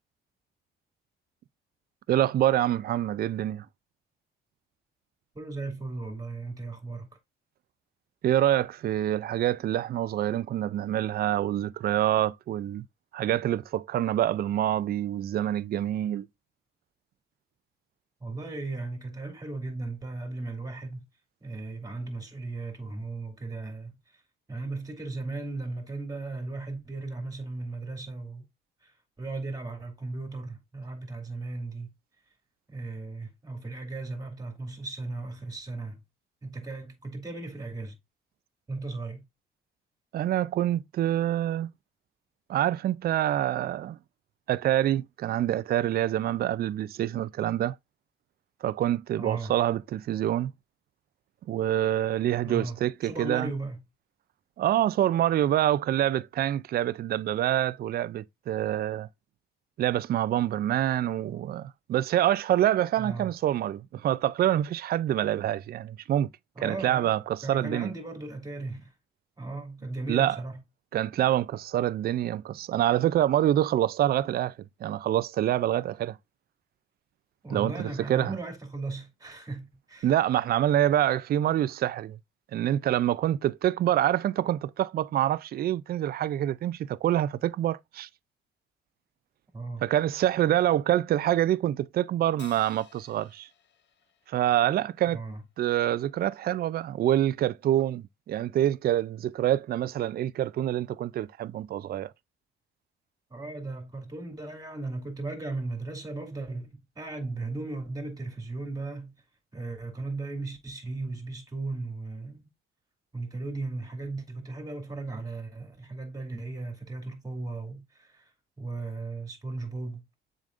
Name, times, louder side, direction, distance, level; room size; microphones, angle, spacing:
voice 1, 2.1-3.7 8.2-12.9 13.1-16.3 40.1-41.7 42.5-44.0 44.5-47.8 48.6-50.5 51.5-53.5 54.6-59.1 59.8-66.3 66.6-67.9 70.1-70.4 70.9-74.5 74.8-76.2 77.5-78.3 80.0-82.2 82.5-88.1 89.8-93.5 94.3-95.2 95.6-102.1, right 12 dB, 50° right, 0.4 m, -26 dB
voice 2, 5.3-7.1 18.2-21.0 21.4-24.2 24.5-28.4 28.8-31.9 32.7-36.0 36.4-38.0 38.7-39.2 49.2-49.5 52.4-53.8 63.0-63.3 66.6-67.1 67.4-68.9 69.4-70.6 77.4-80.1 89.5-89.8 95.1-95.4 103.3-109.1 109.5-112.5 113.1-118.3 118.6-120.0, right 3 dB, 20° right, 2.5 m, -36 dB
Crash cymbal, 92.4-95.1, left 7 dB, 65° left, 1.1 m, -55 dB
7.4 x 5.0 x 2.5 m
cardioid pair, 90°, 20 cm